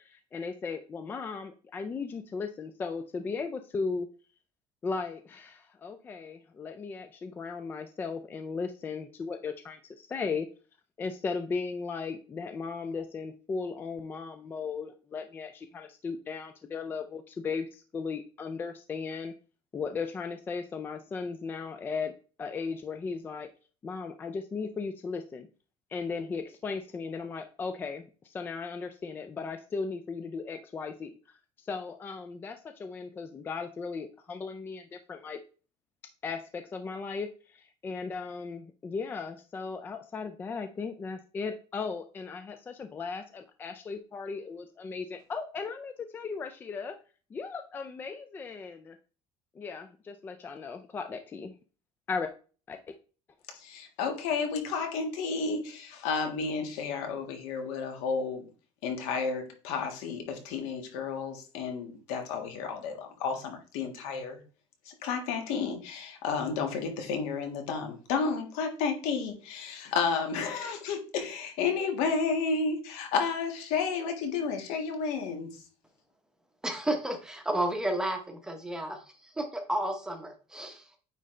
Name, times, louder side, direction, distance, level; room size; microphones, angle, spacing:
voice 1, 0.0-4.1 4.8-10.5 11.0-19.3 19.7-23.5 23.8-25.5 25.9-31.1 31.6-35.4 36.2-47.0 47.3-49.0 49.6-51.5 52.1-52.3 52.7-52.9, left 4 dB, 15° left, 0.4 m, -36 dB
voice 2, 53.6-58.5 58.8-64.4 64.9-75.5, left 5 dB, 75° left, 1.7 m, -31 dB
voice 3, 76.6-79.0 79.4-80.8, right 1 dB, 5° right, 0.8 m, -32 dB
9.1 x 3.9 x 3.2 m
cardioid pair, 170°, 12 cm